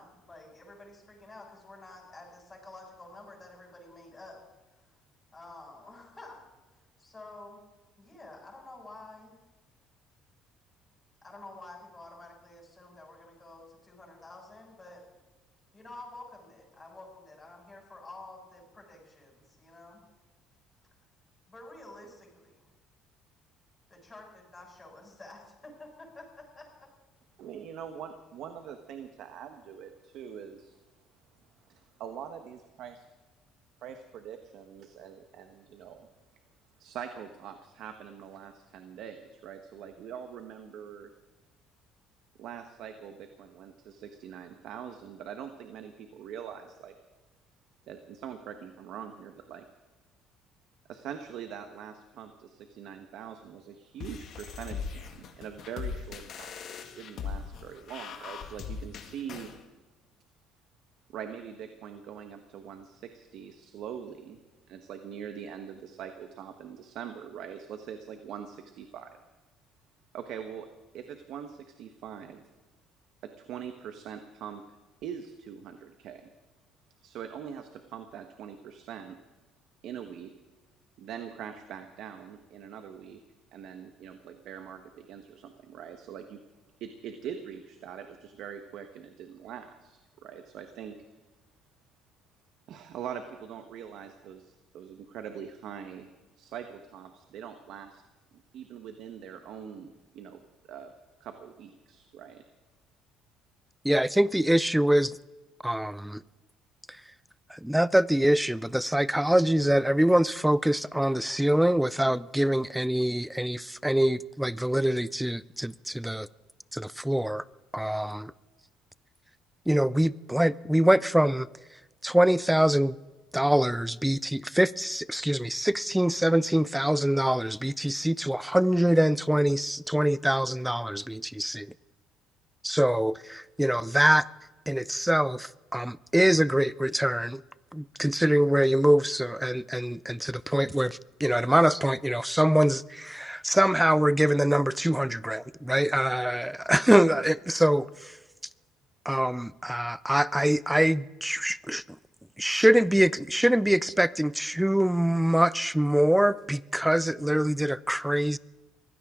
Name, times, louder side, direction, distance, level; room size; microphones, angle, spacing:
voice 1, 0.0-4.4 5.3-6.4 7.0-7.6 8.0-9.4 11.2-15.0 15.7-20.0 21.5-22.7 23.9-26.9, left 2 dB, 15° left, 7.1 m, -49 dB
voice 2, 27.4-30.8 31.7-33.0 33.8-36.1 36.8-41.1 42.4-46.9 47.9-49.6 50.9-59.5 61.1-64.4 64.7-69.1 70.1-70.7 70.9-72.4 73.2-74.6 75.0-76.2 77.0-79.1 79.8-80.3 81.0-83.2 83.5-86.4 86.8-91.0 92.7-96.1 96.4-98.0 98.5-100.4 100.7-100.9 101.2-102.4, right 8 dB, 65° right, 1.3 m, -43 dB
sound 1, 54.0-59.6, left 6 dB, 55° left, 2.1 m, -39 dB
voice 3, 103.8-105.2 105.6-106.2 107.5-116.3 116.7-117.4 117.7-118.3 119.7-121.5 122.0-123.0 123.3-131.7 132.6-134.3 134.7-137.4 137.7-148.2 149.1-151.8 152.4-158.4, right 1 dB, 5° right, 0.4 m, -24 dB
23.0 x 16.0 x 3.8 m
cardioid pair, 125°, 0 cm